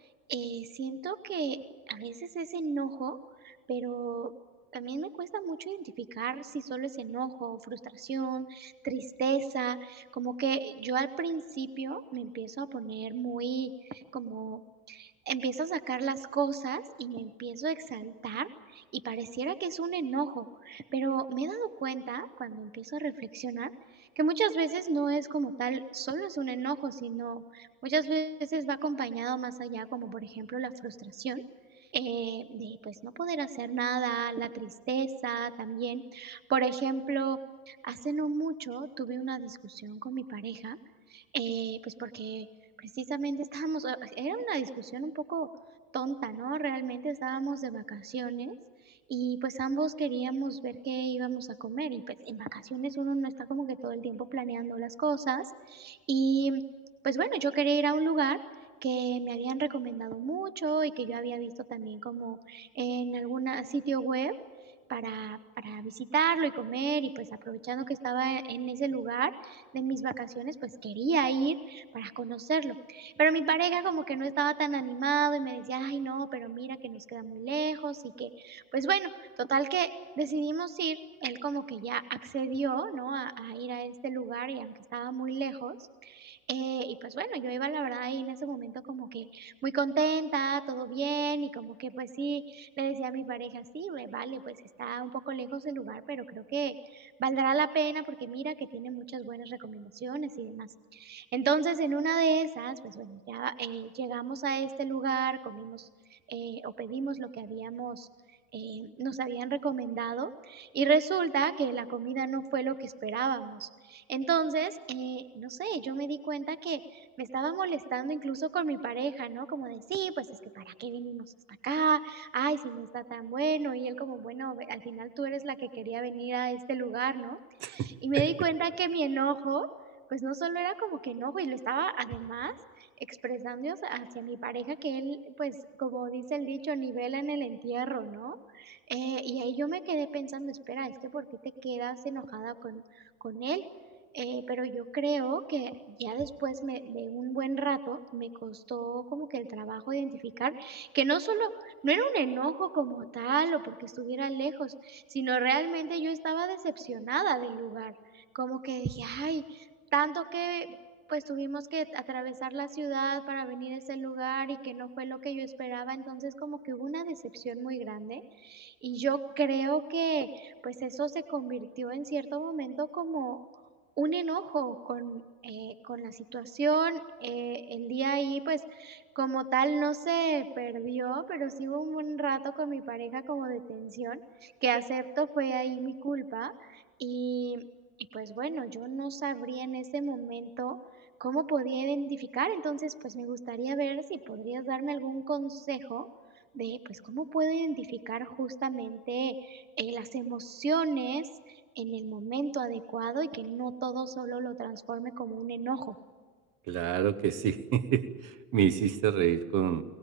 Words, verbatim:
Eh, siento que a veces es enojo, pero también me cuesta mucho identificar si solo es enojo, frustración, tristeza, como que yo al principio me empiezo a poner muy como empiezo a sacar las cosas y me empiezo a exaltar y pareciera que es un enojo, pero me he dado cuenta cuando empiezo a reflexionar que muchas veces no es como tal, solo es un enojo, sino muchas veces va acompañado más allá, como por ejemplo la frustración, eh, de pues no poder hacer nada, la tristeza también. Por ejemplo, hace no mucho tuve una discusión con mi pareja, eh, pues porque precisamente estábamos, eh, era una discusión un poco tonta, ¿no? Realmente estábamos de vacaciones y pues ambos queríamos ver qué íbamos a comer y pues en vacaciones uno no está como que todo el tiempo planeando las cosas y pues bueno, yo quería ir a un lugar que me habían recomendado mucho y que yo había visto también como en algún sitio web para, para visitarlo y comer y pues aprovechando que estaba en ese lugar de mis vacaciones, pues quería ir para conocerlo. Pero mi pareja como que no estaba tan animado y me decía: "Ay, no, pero mira que nos queda muy lejos", y que, pues bueno, total que decidimos ir. Él como que ya accedió, ¿no? A a ir a este lugar y aunque estaba muy lejos, eh, y pues bueno, yo iba, la verdad, ahí en ese momento como que muy contenta, todo bien, y como que pues sí, le decía a mi pareja: "Sí, ve vale, pues está un poco lejos el lugar, pero creo que valdrá la pena porque mira que tiene muchas buenas recomendaciones y demás". Entonces, en una de esas, pues bueno, ya, eh, llegamos a este lugar, comimos, eh, o pedimos lo que habíamos, eh, nos habían recomendado, y resulta que la comida no fue lo que esperábamos. Entonces, eh, no sé, yo me di cuenta que me estaba molestando incluso con mi pareja, ¿no? Como de: "Sí, pues es que para qué vinimos hasta acá, ay, si no está tan bueno", y él como: "Bueno, ve, al final tú eres la que quería venir a este lugar", ¿no? Y me di cuenta que mi enojo, pues no solo era como que enojo, y lo estaba además expresando hacia hacia mi pareja, que él, pues, como dice el dicho, ni vela en el entierro, ¿no? Eh, y ahí yo me quedé pensando, espera, es que ¿por qué te quedas enojada con, con él? Eh, pero yo creo que ya después me, de un buen rato me costó como que el trabajo identificar que no solo, no era un enojo como tal o porque estuviera lejos, sino realmente yo estaba decepcionada del lugar. Como que dije: "Ay, tanto que, pues, tuvimos que atravesar la ciudad para venir a ese lugar y que no fue lo que yo esperaba". Entonces, como que hubo una decepción muy grande, y yo creo que, pues, eso se convirtió en cierto momento como un enojo con, eh, con la situación. Eh, el día ahí, pues, como tal no se perdió, pero sí hubo un buen rato con mi pareja como de tensión, que acepto fue ahí mi culpa. Y y pues bueno, yo no sabría en ese momento cómo podía identificar. Entonces, pues me gustaría ver si podrías darme algún consejo de, pues, cómo puedo identificar justamente, eh, las emociones en el momento adecuado y que no todo solo lo transforme como un enojo. Claro que sí. Me hiciste reír con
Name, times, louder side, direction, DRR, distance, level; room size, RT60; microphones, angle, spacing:
voice 1, 0.3-1.6 1.9-3.2 3.4-4.3 4.7-14.6 14.9-23.7 24.0-31.4 31.9-37.4 37.7-40.8 41.1-42.5 42.8-45.5 45.9-48.5 49.1-56.6 57.0-58.4 58.8-64.3 64.9-85.8 86.0-108.1 108.5-120.3 120.5-121.2 121.6-129.7 130.1-141.3 141.6-142.8 143.2-143.6 144.1-160.8 161.1-173.4 174.0-187.7 188.1-190.8 191.2-196.1 196.5-205.9, right 5 dB, 25° right, 14 dB, 0.9 m, -32 dB
voice 2, 206.7-208.1 208.5-209.8, right 10 dB, 45° right, 15 dB, 1.1 m, -27 dB
23.0 x 18.5 x 8.6 m, 1.5 s
supercardioid pair, 120°, 43 cm